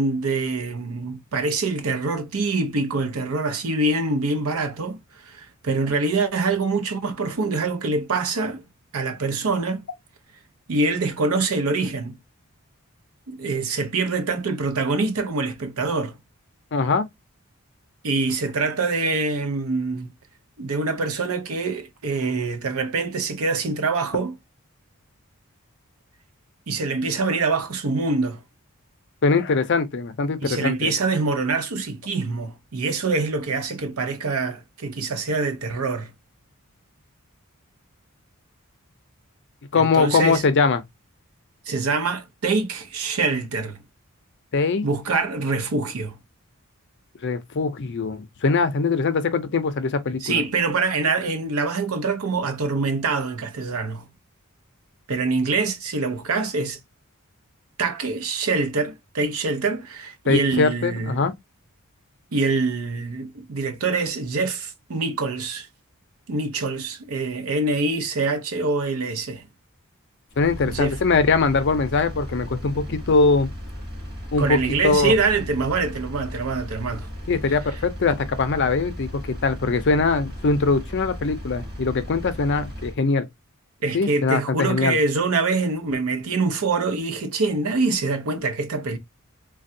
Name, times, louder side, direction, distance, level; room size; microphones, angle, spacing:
voice 1, 0.0-5.0 5.2-8.6 8.9-9.8 10.7-12.2 13.3-16.2 18.0-20.1 20.6-24.3 26.7-28.4 30.4-36.1 39.7-40.4 41.7-43.8 44.8-46.2 50.2-54.1 55.1-56.8 57.8-61.2 62.3-65.7 66.3-69.4 70.7-70.9 74.4-77.1 83.8-89.0, right 3 dB, 75° right, 0.6 m, -25 dB
voice 2, 16.7-17.1 29.2-30.9 39.7-40.8 44.5-44.9 47.2-50.4 60.3-61.3 70.4-73.5 74.3-74.6 74.8-75.1 77.3-83.3 83.9-85.0, left 4 dB, 55° left, 0.5 m, -22 dB
Engine, 70.3-83.0, equal, 45° right, 1.4 m, -36 dB
3.3 x 2.3 x 2.6 m
head